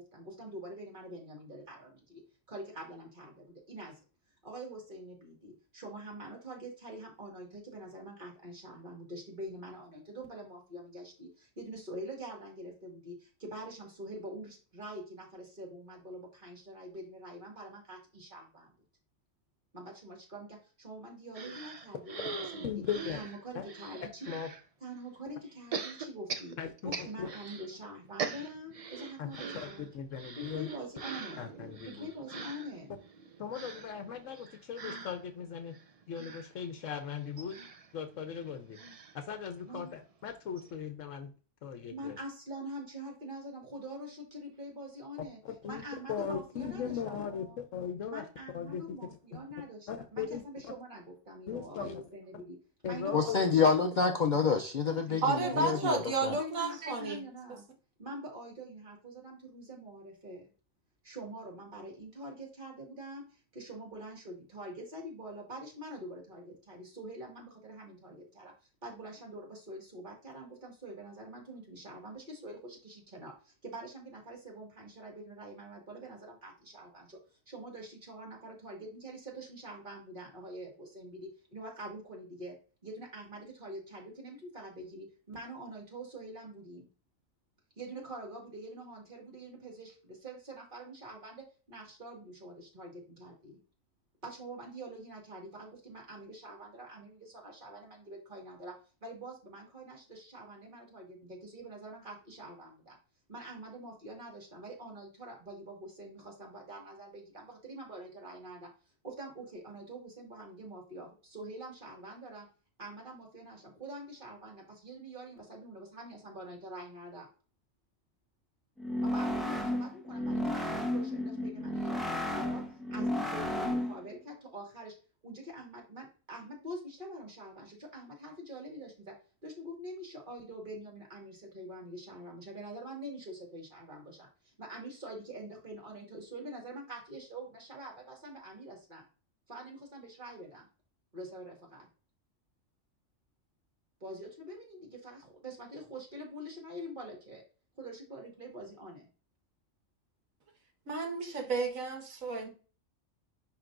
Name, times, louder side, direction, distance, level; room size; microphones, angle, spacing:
voice 1, 0.0-2.2 2.5-4.0 4.4-18.7 19.7-22.8 23.1-24.3 24.8-26.6 26.8-29.8 30.4-31.5 31.8-32.9 39.7-39.9 41.9-45.4 45.6-47.6 48.0-52.6 52.8-54.0 55.1-55.9 56.2-57.7 58.0-60.5 61.0-68.5 68.8-82.6 82.8-86.9 87.8-93.6 94.2-103.0 103.3-108.7 109.0-112.5 112.8-117.3 119.0-125.0 125.2-139.0 139.5-140.7 141.1-141.9 144.0-147.4 147.8-149.1, right 1 dB, 40° right, 2.2 m, -45 dB
sound 1, 21.3-24.6 25.7-27.7 28.0-39.9 40.3-40.4 40.6-40.7, right 5 dB, 60° right, 0.3 m, -43 dB
voice 2, 22.6-23.2 23.5-23.6 24.3-24.5 26.6-26.9 27.2-27.3 29.2-30.7 31.4-32.1 33.4-35.7 36.1-37.6 37.9-38.8 39.1-41.3 41.6-42.2 45.4-45.8 46.1-48.2 48.5-49.4 49.9-50.7 51.5-52.0 52.8-53.7, left 7 dB, 75° left, 1.1 m, -38 dB
voice 3, 53.1-56.4, left 5 dB, 55° left, 0.5 m, -28 dB
voice 4, 55.2-57.2 150.9-152.5, right 3 dB, 85° right, 1.8 m, -32 dB
sound 2, 118.8-124.1, left 1 dB, ahead, 0.7 m, -33 dB
10.5 x 3.5 x 2.5 m
omnidirectional pair, 1.4 m